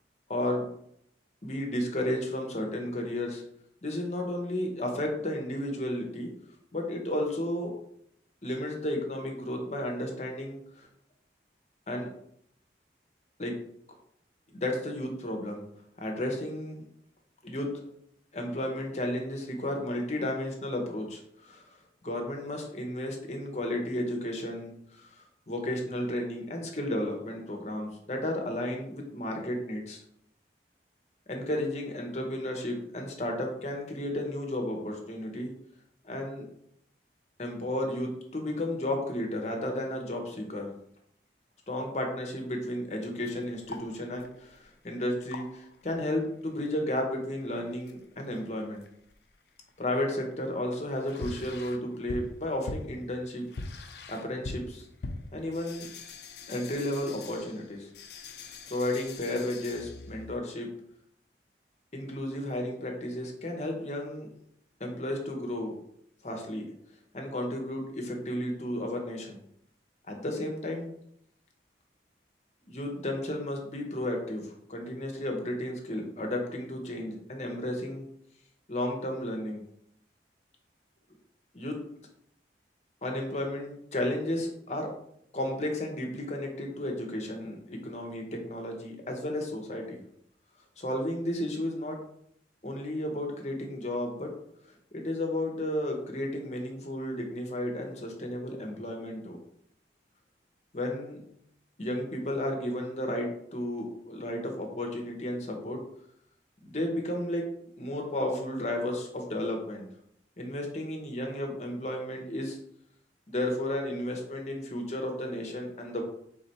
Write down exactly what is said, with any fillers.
or be discouraged from certain careers. This is not only affect the individuality, but it also limits the economic growth by understanding, and like that's the youth problem. Addressing youth employment challenges require multi-dimensional approach. Government must invest in quality education, vocational training, and skill development programs that are aligned with market needs. Encouraging entrepreneurship and startup can create a new job opportunity and empower youth to become job creator rather than a job seeker. Strong partnership between education institution and industry can help to bridge a gap between learning and employment. Private sector also has a crucial role to play by offering internship, apprenticeships, and even entry level opportunities, providing fair wages, mentorship, inclusive hiring practices can help young employees to grow fastly and contribute effectively to our nation. At the same time, youth themselves must be proactive, continuously updating skill, adapting to change, and embracing long-term learning. Youth unemployment challenges are complex and deeply connected to education, economy, technology, as well as society. Solving this issue is not only about creating job, but it is about uh, creating meaningful, dignified, and sustainable employment too. When young people are given the right to right of opportunity and support, they become like more powerful drivers of development. Investing in young em- employment is therefore an investment in future of the nation and the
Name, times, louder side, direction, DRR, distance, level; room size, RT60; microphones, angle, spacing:
voice 1, 0.3-0.6 1.4-3.4 3.8-6.3 6.7-7.7 8.4-10.9 11.9-12.1 13.4-13.6 14.5-15.6 16.0-16.8 17.4-17.7 18.3-21.6 22.0-30.0 31.3-35.5 36.0-36.4 37.4-40.7 41.7-48.8 49.8-53.4 54.1-54.9 55.3-55.9 56.5-57.9 58.7-60.7 61.9-64.3 64.8-65.7 66.2-66.7 67.1-69.4 70.1-70.9 72.6-78.0 78.7-79.6 81.5-81.8 83.0-84.9 85.3-90.0 90.8-92.0 92.6-94.3 94.9-99.4 100.7-101.2 101.8-105.8 106.6-107.4 107.8-109.9 110.4-112.6 113.3-116.0, left 1 dB, 40° left, 2 dB, 0.8 m, -33 dB
sound 1, 43.2-46.1 46.4-46.5 46.8-46.9 47.7-48.5 48.8-49.5 49.8-60.4, left 3 dB, 65° left, 0.5 m, -43 dB
3.6 x 3.3 x 4.1 m, 0.71 s
head